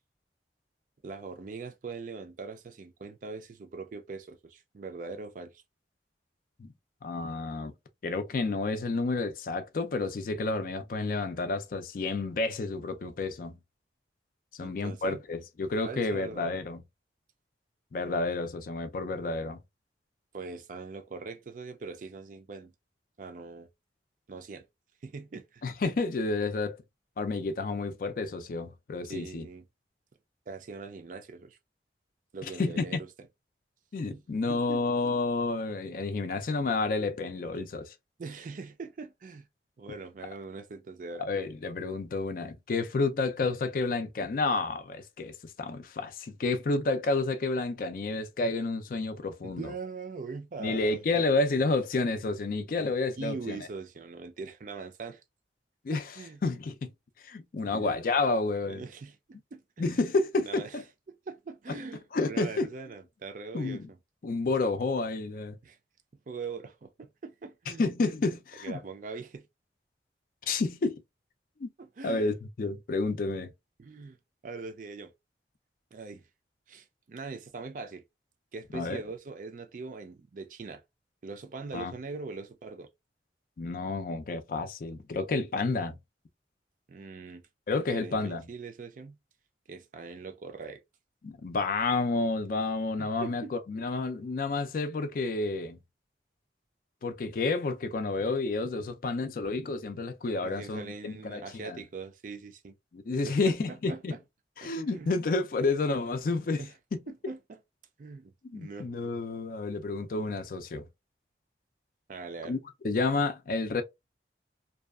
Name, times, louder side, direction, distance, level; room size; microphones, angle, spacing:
voice 1, 1.0-5.6 14.6-15.2 15.8-16.5 20.3-22.7 23.2-23.7 24.3-24.6 25.0-25.6 29.1-29.7 30.5-31.6 32.3-33.1 34.1-34.2 34.5-34.8 38.2-39.5 39.8-41.2 49.4-51.3 52.7-55.2 55.9-56.4 57.7-57.9 58.6-60.0 60.4-60.8 61.1-64.0 65.6-65.8 66.3-67.9 68.6-69.5 71.8-72.3 73.8-74.2 74.4-75.1 75.9-76.2 76.7-78.0 78.5-80.8 81.2-82.9 86.9-87.4 87.9-89.2 89.7-90.8 93.0-93.5 100.4-102.7 103.2-104.2 104.6-105.1 106.6-106.7 107.1-107.6 108.0-108.9 112.1-112.5, right 4 dB, 45° right, 0.4 m, -42 dB
voice 2, 7.0-7.7 8.0-13.6 14.5-16.8 17.9-19.6 25.6-26.8 27.2-29.5 32.4-33.0 33.9-37.9 41.2-49.7 50.6-53.6 55.8-56.1 56.4-56.9 57.2-58.8 59.8-60.8 62.1-62.7 63.5-63.8 64.2-65.6 67.8-68.8 70.4-71.0 71.6-71.7 72.0-73.5 78.7-79.0 81.7-81.9 83.6-86.0 87.7-88.4 91.2-95.8 97.0-101.8 102.9-104.2 104.6-106.6 106.9-107.0 108.4-110.8 112.4-112.6 112.8-113.8, left 3 dB, 50° left, 0.4 m, -30 dB
2.6 x 2.3 x 2.2 m
head